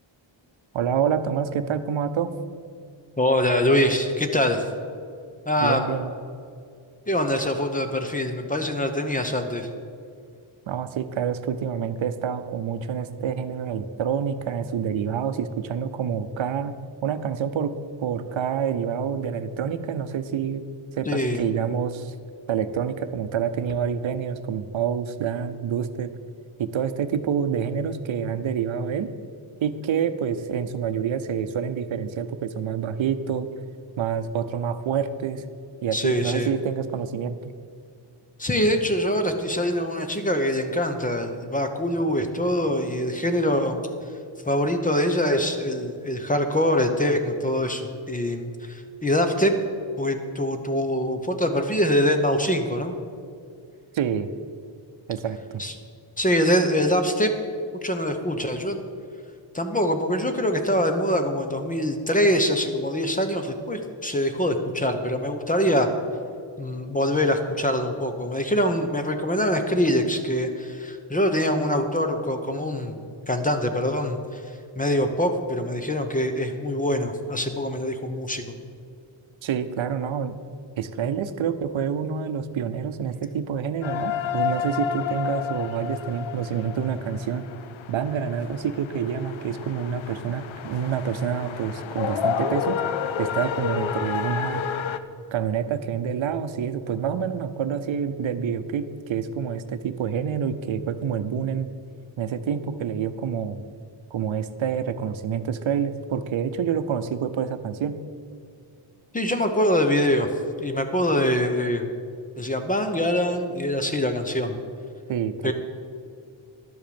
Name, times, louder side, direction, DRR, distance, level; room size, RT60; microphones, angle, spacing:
voice 1, 0.7-2.3 5.6-6.1 10.7-20.6 20.9-22.1 22.5-26.1 26.6-29.1 29.6-33.5 34.0-35.4 35.8-37.5 53.9-54.3 55.1-55.6 79.4-80.4 80.8-87.4 87.9-92.8 93.2-94.6 95.3-101.7 102.2-103.6 104.1-108.0 115.1-115.5, right 7 dB, 70° right, 11 dB, 0.7 m, -27 dB
voice 2, 3.2-4.7 5.5-5.9 7.1-9.7 21.1-21.4 35.9-36.5 38.4-43.8 44.5-49.5 50.0-53.0 55.6-55.7 56.2-57.3 57.8-58.8 59.5-65.9 66.6-73.0 73.3-74.4 74.8-78.4 109.1-110.3 110.6-111.8 112.4-114.6 115.4-115.5, equal, 15° left, 6 dB, 0.8 m, -24 dB
sound 1, 83.8-95.0, left 7 dB, 75° left, 0.7 m, -30 dB
11.5 x 7.8 x 6.9 m, 2.3 s
wide cardioid pair, 170°, 48 cm